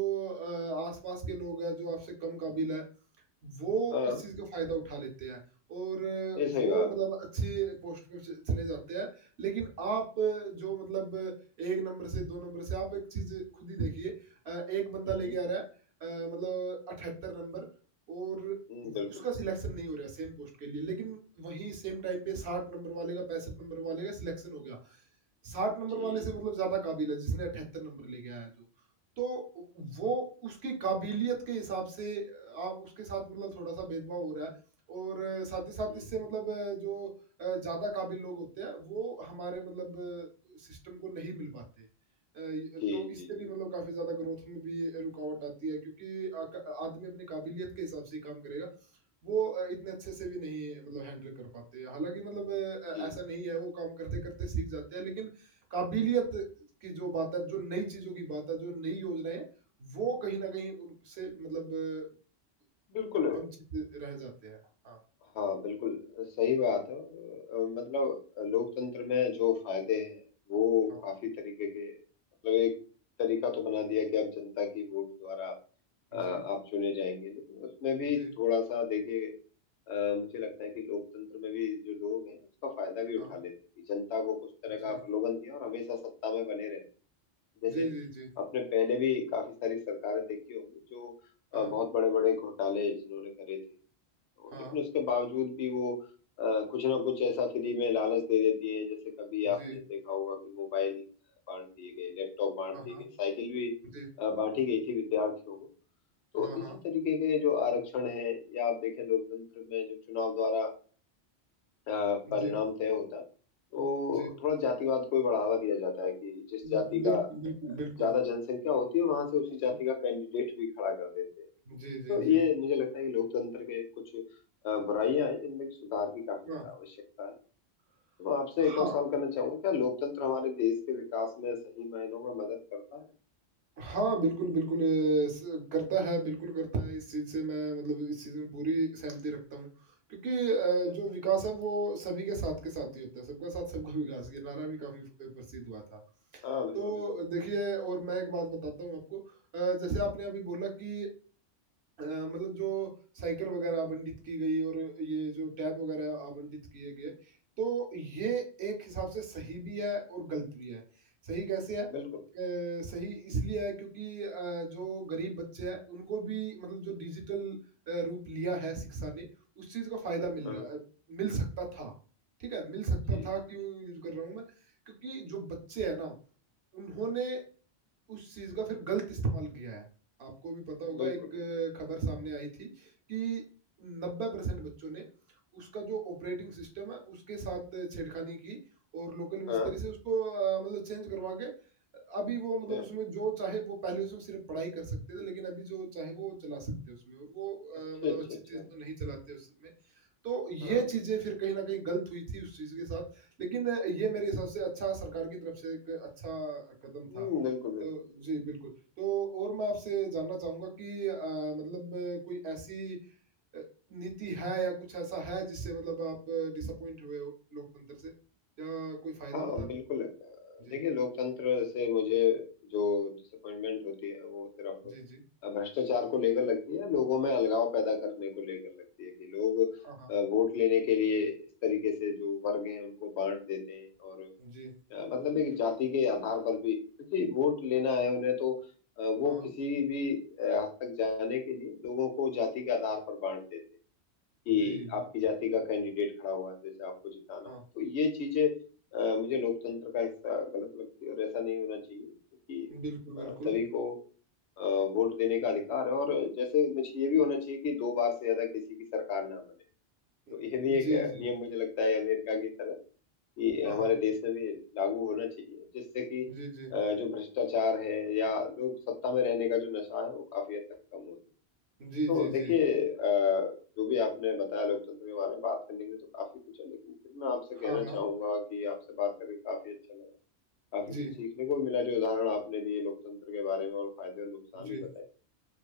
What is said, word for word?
जो अ, आस-पास के लोग हैं, जो आपसे कम काबिल है, वो इस हाँ। चीज़ का फ़ायदा उठा लेते हैं और ये सही वो कहा। मतलब अच्छी पोस्ट पे च चले जाते हैं। लेकिन आप जो मतलब एक नंबर से दो नंबर से आप एक चीज़ खुद ही देखिए अ, एक बंदा लेके आ रहा है अ, मतलब अठहत्तर नंबर और हुँ, बिल्कुल। उसका सिलेक्शन नहीं हो रहा है सेम पोस्ट के लिए, लेकिन वहीं सेम टाइम पे साठ नंबर वाले का, पैंसठ नंबर वाले का सिलेक्शन हो गया। साठ नंबर वाले से जी। मतलब ज़्यादा काबिल है, जिसने अठहत्तर नंबर लेके आया है जो। तो वो उसकी काबिलियत के हिसाब से आप उसके साथ मतलब थोड़ा-सा भेदभाव हो रहा है और साथ ही साथ इससे मतलब जो अ, ज़्यादा काबिल लोग होते हैं, वो हमारे मतलब सिस्टम को नहीं मिल पाते। अ, य जी, तो जी, इससे भी जी। मतलब काफ़ी ज़्यादा ग्रोथ में भी रुकावट आती है क्योंकि आक आदमी अपनी काबिलियत के हिसाब से ही काम करेगा। वो अ, इतने अच्छे से भी नहीं मतलब हैंडल कर पाते। हालाँकि मतलब अ, जी। ऐसा नहीं है, वो काम करते-करते सीख जाते हैं, लेकिन काबिलियत की जो बात है, जो नई चीज़ों की बात है, जो नई योजनाएँ हैं, वो कहीं न कहीं उनसे मतलब बिल्कुल। वंचित रह जाते हैं। हाँ। हाँ, बिल्कुल अ, सही बात है और अ, मतलब अ, लोकतंत्र में जो फ़ायदे हैं, वो हाँ। काफ़ी तरीके के मतलब एक तरीका तो बना दिया कि अब जनता की वोट द्वारा अ, जी। आप चुने जाएँगे। लेकिन उसमें भी जी। थोड़ा-सा देखिए अ, मुझे लगता है कि लोकतंत्र में भी जो लोग हैं, उसका फ़ायदा भी उठा हाँ। लेते हैं कि जनता को कुछ तरह का जी। प्रलोभन दिया और हमेशा सत्ता में बने रहे। जी, जैसे जी, जी। आपने पहले भी काफ़ी सारी सरकारें देखी होंगी जो अ, हाँ। बहुत बड़े-बड़े घोटाले जिन्होंने करे थे। तो लेकिन हाँ। उसके बावजूद भी वो अ, कुछ ना कुछ ऐसा फ्री में लालच दे देती हैं, जैसे कभी आपने जी। देखा होगा कि मोबाइल बाँट दिए गए, लैपटॉप बाँट हाँ, दिए हाँ। गए, साइकिल भी जी। अ, बाँटी गई थी विद्यार्थियों को। तो हाँ, इसी हाँ। तरीके के जो आरक्षण हैं या आप देखें लोकतंत्र में जो चुनाव द्वारा अ, जी। परिणाम तय होता है, तो जी। थोड़ा जातिवाद को भी बढ़ावा दिया जाता है कि जिस जाति का बिल्कुल, बिल्कुल, बिल्कुल। ज़्यादा जनसंख्या होती है, वहाँ से उसी जाति का कैंडिडेट भी खड़ा कर देते हैं। जी, जी, तो जी। ये मुझे लगता है कि लोकतंत्र के कुछ अ, बुराइयाँ हैं, जिनमें कि सुधार की काफ़ी ज़्यादा हाँ। आवश्यकता है। तो मैं आपसे एक और हाँ। सवाल करना चाहूँगा, क्या लोकतंत्र हमारे देश के विकास में सही मायनों में मदद करता है? हाँ, बिल्कुल, बिल्कुल अ, स करता है, बिल्कुल करता है। इस चीज़ से मैं मतलब इस चीज़ में पूरी सहमति रखता हूँ। क्योंकि अ, जो विकास है वो सभी के साथ के साथ ही होता है, सबका साथ सबका विकास, ये नारा भी काफ़ी फ प्रसिद्ध हुआ था। हाँ, बिल्कुल, बिल्कुल। तो देखिए और मैं एक बात बताता हूँ आपको अ, जैसे आपने अभी बोला कि अ, मतलब जो साइकिल वगैरह आवंटित की गई और ये जो टैब वगैरह आवंटित किए गए, तो ये एक हिसाब से सही भी है और गलत भी है। सही कैसे है? बिल्कुल। अ, सही इसलिए है क्योंकि अ, जो गरीब बच्चे हैं, उनको भी मतलब जो डिजिटल अ, रूप लिया है शिक्षा ने, उस चीज़ का फ़ायदा मिल हाँ। रहा अ, मिल सकता था। ठीक है? मिल सकता जी। था क्यों यूज़ कर रहा हूँ मैं? क्योंकि जो बच्चे हैं ना, उन्होंने उस चीज़ का फिर गलत इस्तेमाल किया है। आपको भी पता होगा बिल्कुल, बिल्कुल। एक खबर सामने आई थी कि नब्बे परसेंट बच्चों ने उसका जो ऑपरेटिंग सिस्टम है उसके साथ छेड़खानी की और लोकल हाँ। मिस्त्री से उसको अ, मतलब चेंज करवा के अ, अभी वो मतलब अच्छा। उसमें जो चाहे वो पहले उसमें सिर्फ़ पढ़ाई कर सकते थे, लेकिन अभी जो चाहे वो चला सकते हैं उसमें और वो अ, अच्छा, मतलब अच्छा, अच्छी चीज़ अच्छा। तो नहीं चलाते उसमें। तो ये हाँ। चीज़ें फिर कहीं न कहीं गलत हुई थी उस चीज़ के साथ। लेकिन अ, ये मेरे हिसाब से अच्छा सरकार की तरफ से एक अच्छा कदम था। हुँ, बिल्कुल, तो बिल्कुल। जी, बिल्कुल। तो और मैं आपसे जानना चाहूँगा कि अ, मतलब कोई ऐसी अ, नीति है या कुछ ऐसा है जिससे मतलब आप डिसअपॉइंट हुए हो लोकतंत्र से? या कोई फ़ायदा हाँ, बता बिल्कुल। अ, जी। देखिए लोकतंत्र से मुझे जो डिसअपॉइंटमेंट होती है वो सिर्फ़ जी, जी। अ, भ्रष्टाचार को लेकर लगती है, लोगों में अलगाव पैदा करने को लेकर लगती है कि लोग हाँ, हाँ। अ, वोट लेने के लिए इस तरीके से जो वर्ग हैं उनको बाँट देते हैं और जी। अ, मतलब एक जाति के आधार पर भी क्योंकि वोट लेना है उन्हें तो अ, वो हाँ। किसी भी अ, हद तक जाने के लिए लोगों को जाति के आधार पर बाँट देते हैं। कि जी, आपकी बिल्कुल। जाति का कैंडिडेट खड़ा हुआ है, जैसे आपको जिताना है। हाँ। तो ये चीज़ें अ, मुझे लोकतंत्र का हिस्सा गलत लगती है और ऐसा नहीं होना चाहिए क्योंकि बिल्कुल, अ, बिल्कुल। सभी को अ, वोट देने का अधिकार है और जैसे मुझे ये भी होना चाहिए कि दो बार से ज़्यादा किसी की सरकार ना बने। तो ये भी एक जी, अ, जी। नियम मुझे लगता है अमेरिका की तरह कि हाँ, हमारे हाँ। देश में भी लागू होना चाहिए, जिससे कि जी, जी। अ, जो भ्रष्टाचार है या लोग सत्ता में रहने का जो नशा है, वो काफ़ी हद तक कम हो जाए। जी, तो जी, जी। देखिए अ, जो भी आपने बताया लोकतंत्र के बारे में बात करने के लिए तो काफ़ी कुछ है, लेकिन फिर मैं आपसे हाँ, कहना हाँ। चाहूँगा कि आपसे बात करके काफ़ी अच्छा लगा। काफ़ी कुछ जी, सीखने को भी मिला जो उदाहरण आपने दिए लोकतंत्र के बारे में और फ़ायदे और नुकसान भी जी। बताए।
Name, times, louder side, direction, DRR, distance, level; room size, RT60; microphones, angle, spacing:
voice 1, 0.0-2.8 3.4-5.4 5.7-14.1 14.4-15.7 16.0-17.7 18.1-18.6 18.8-25.0 25.4-28.5 29.2-34.5 34.9-37.1 37.4-40.3 40.5-41.9 42.3-48.7 49.2-56.4 56.8-59.4 59.8-62.1 63.3-64.6 64.8-65.0 70.9-71.0 76.1-76.4 78.2-78.3 83.2-83.3 84.8-85.0 87.6-88.3 91.5-91.7 94.5-94.8 99.5-99.8 102.7-103.0 103.9-104.1 106.4-106.8 112.3-112.5 114.1-114.3 116.6-118.1 119.7-119.8 121.7-122.4 126.5-126.6 128.6-129.0 133.8-139.7 140.1-146.0 146.3-146.5 146.7-149.2 149.5-151.2 152.0-157.1 157.6-160.8 161.2-161.9 162.3-167.6 167.9-169.3 169.6-170.8 171.1-171.9 172.4-174.4 175.0-176.1 176.7-177.5 178.1-179.8 180.2-183.4 183.8-185.0 185.5-188.6 188.9-191.5 192.1-198.2 198.5-199.7 200.2-207.3 207.8-208.7 209.0-213.0 213.5-218.1 218.6-219.7 220.6-220.8 224.8-225.2 229.8-230.1 234.4-234.7 239.2-239.4 244.5-244.9 247.5-247.6 252.7-253.5 260.3-260.4 260.7-261.2 263.6-263.9 266.3-266.7 271.8-272.5 277.6-278.0 280.9-281.1 284.5-284.9, right 4 dB, 70° right, 2 dB, 0.9 m, -35 dB
voice 2, 6.4-6.9 15.1-15.3 18.7-19.3 26.0-26.3 42.8-43.3 53.0-53.1 62.9-63.4 65.3-70.2 70.5-71.9 72.4-72.7 73.2-75.6 76.1-79.3 79.9-83.5 83.9-86.8 87.6-87.9 88.4-91.1 91.5-93.6 94.4-96.0 96.4-101.0 101.5-103.7 104.2-105.7 106.3-110.7 111.9-113.2 113.7-117.2 118.0-121.5 122.1-123.9 124.1-124.2 124.6-127.4 128.2-133.1 146.4-146.9 161.9-162.2 170.5-170.6 173.1-173.3 180.8-181.3 189.5-189.7 192.7-192.8 198.0-198.2 198.5-198.6 200.6-200.8 207.1-207.9 219.3-222.4 222.7-223.2 223.4-224.9 225.4-229.7 230.1-234.3 234.9-238.6 239.0-243.6 244.5-248.5 248.9-252.1 252.5-252.7 253.2-254.0 254.6-259.5 260.3-262.8 263.4-266.3 266.7-270.6 270.9-271.2 272.1-276.3 276.6-280.1 280.7-285.0, left 6 dB, 80° left, 4 dB, 0.9 m, -31 dB
2.7 x 2.3 x 2.2 m, 0.38 s
omnidirectional pair, 1.1 m